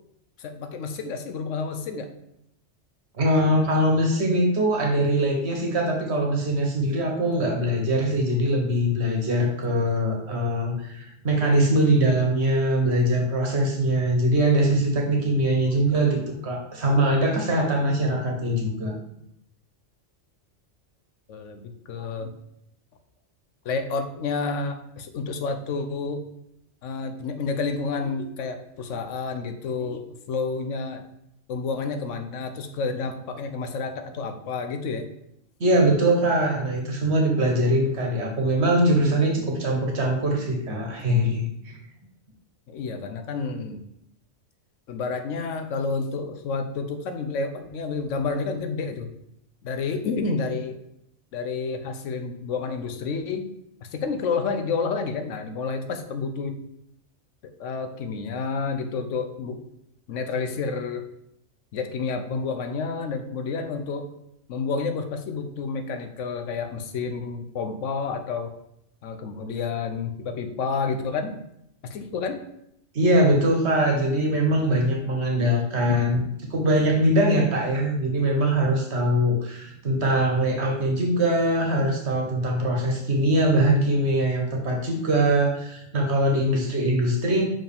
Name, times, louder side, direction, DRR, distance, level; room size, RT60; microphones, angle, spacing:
voice 1, 0.4-2.1 15.6-15.7 21.3-22.3 23.6-26.3 26.8-31.0 31.5-35.1 41.0-41.1 42.7-43.8 44.9-49.1 49.6-50.8 51.3-53.5 53.8-56.6 57.4-59.6 60.1-61.1 61.7-64.1 64.5-68.5 69.0-71.4 71.8-72.5 75.9-76.1, left 4 dB, 80° left, 7 dB, 1.0 m, -30 dB
voice 2, 3.2-18.9 35.6-41.8 72.9-76.2 76.5-87.4, right 1 dB, 60° right, 1 dB, 1.4 m, -22 dB
5.7 x 4.7 x 3.5 m, 0.78 s
omnidirectional pair, 1.3 m